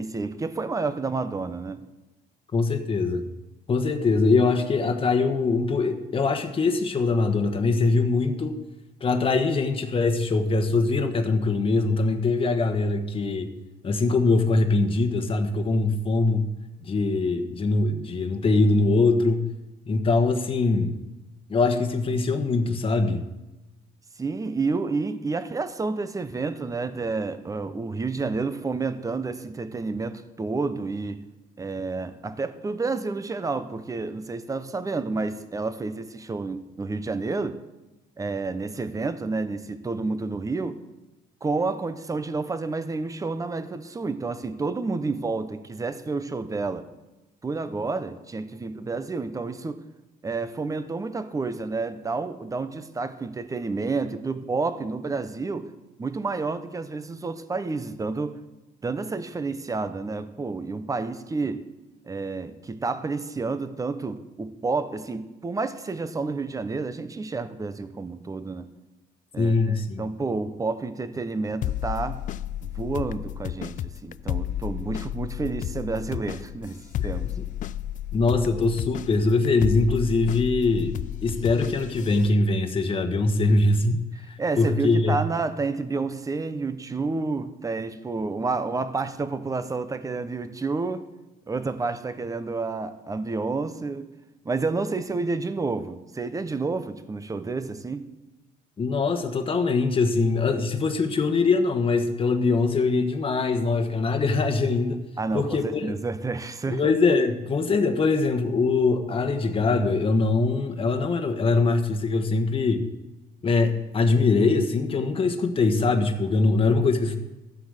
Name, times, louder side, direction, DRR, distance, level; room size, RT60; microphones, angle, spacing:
voice 1, 0.0-1.8 24.2-31.2 31.6-37.6 38.2-40.8 41.4-46.9 47.4-49.8 50.2-55.7 56.0-58.4 58.8-61.6 62.0-68.7 69.3-72.2 72.6-76.8 77.0-77.3 84.1-91.1 91.5-94.1 94.4-98.1 105.2-106.9, right 3 dB, 20° right, 11 dB, 0.9 m, -30 dB
voice 2, 2.5-3.2 3.7-8.6 9.0-13.5 13.8-16.4 16.8-19.5 19.9-21.0 21.5-23.2 69.4-70.1 77.0-77.1 78.1-81.0 81.2-84.0 84.3-85.2 98.8-105.0 105.3-105.9 106.7-112.9 113.4-117.2, left 3 dB, 30° left, 6 dB, 1.4 m, -22 dB
sound 1, 71.6-82.3, left 12 dB, 50° left, 0.4 m, -32 dB
13.5 x 7.8 x 6.6 m, 1.0 s
cardioid pair, 110°, 17 cm